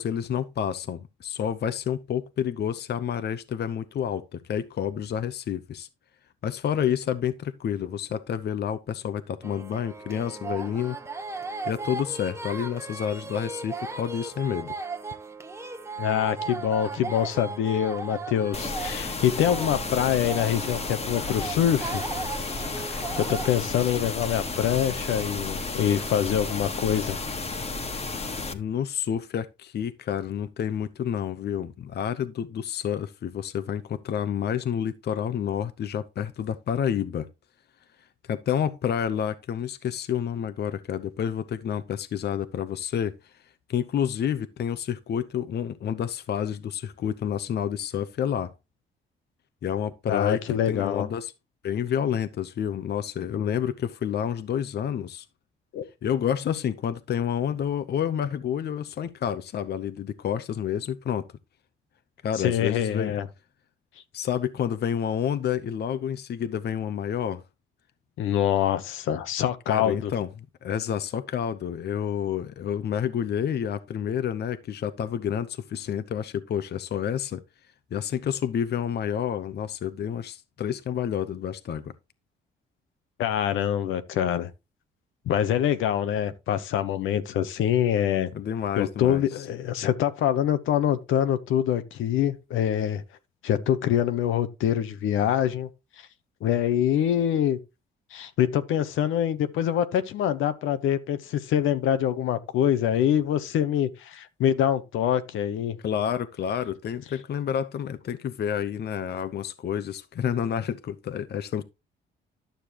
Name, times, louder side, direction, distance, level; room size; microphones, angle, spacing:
voice 1, 0.0-5.9 6.4-11.0 11.7-14.8 28.5-37.3 38.3-43.2 43.7-48.5 49.6-51.3 51.6-55.3 56.0-61.3 62.2-63.1 64.1-67.4 69.7-70.3 70.6-77.4 77.9-81.9 88.3-89.5 105.8-111.6, left 9 dB, 55° left, 0.8 m, -29 dB
Carnatic varnam by Sreevidya in Abhogi raaga, 9.4-23.5, right 4 dB, 15° right, 1.0 m, -37 dB
voice 2, 16.0-22.0 22.6-27.2 50.1-51.1 55.7-55.8 62.3-63.3 68.2-70.1 83.2-84.5 85.3-88.3 88.8-93.0 93.4-95.7 96.4-97.6 98.1-105.8, left 10 dB, 85° left, 1.0 m, -25 dB
sound 1, 18.5-28.5, left 3 dB, 30° left, 1.4 m, -33 dB
11.5 x 6.7 x 3.0 m
cardioid pair, 90°, 20 cm